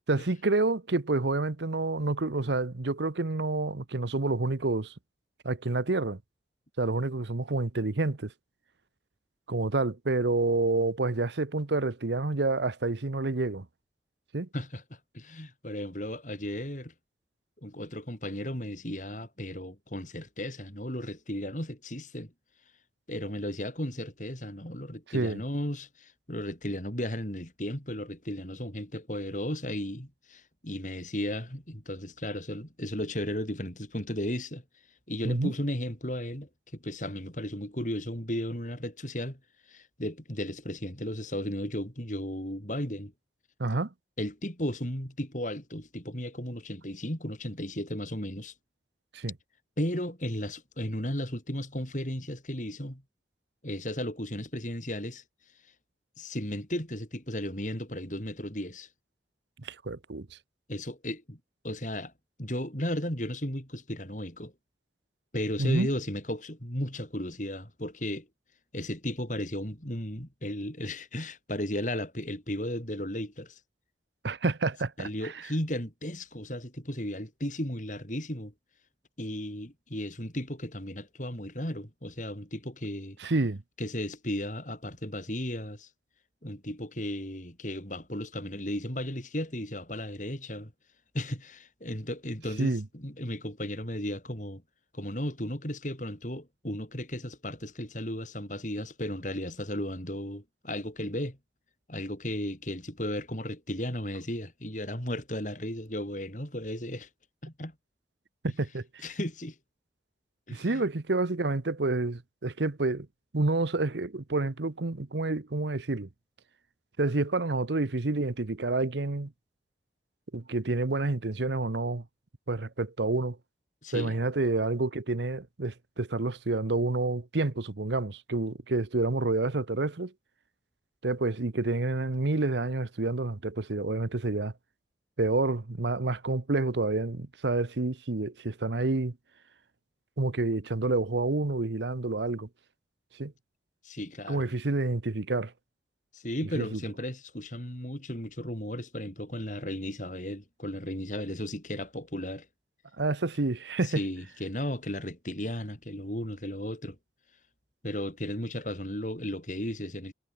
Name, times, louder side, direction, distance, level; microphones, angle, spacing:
voice 1, 0.1-4.9 5.4-6.2 6.8-8.3 9.5-13.7 14.3-14.5 25.1-25.4 35.2-35.5 43.6-43.9 49.1-49.3 59.6-60.4 65.6-65.9 74.2-75.5 83.2-83.6 92.6-92.8 108.4-109.0 110.5-113.1 113.3-116.1 117.0-119.3 120.3-122.0 122.5-123.4 123.9-130.1 131.0-134.5 135.2-139.1 140.2-142.5 143.2-143.3 144.3-145.5 146.6-146.8 153.0-154.0, right 2 dB, 80° right, 1.0 m, -28 dB
voice 2, 14.5-16.9 17.6-22.3 23.1-34.6 35.1-36.5 36.8-39.4 39.7-43.1 44.2-48.5 49.8-53.0 53.6-55.2 56.2-58.9 60.7-61.4 61.6-62.1 62.4-64.5 65.3-68.3 68.7-73.6 75.0-78.5 79.2-83.2 83.8-85.9 86.4-90.7 91.1-94.6 94.9-101.4 101.9-107.1 107.4-107.7 109.0-109.6 110.5-110.8 123.8-124.2 143.8-144.5 146.1-152.5 153.8-157.0 157.8-160.1, left 1 dB, 45° left, 7.0 m, -35 dB
head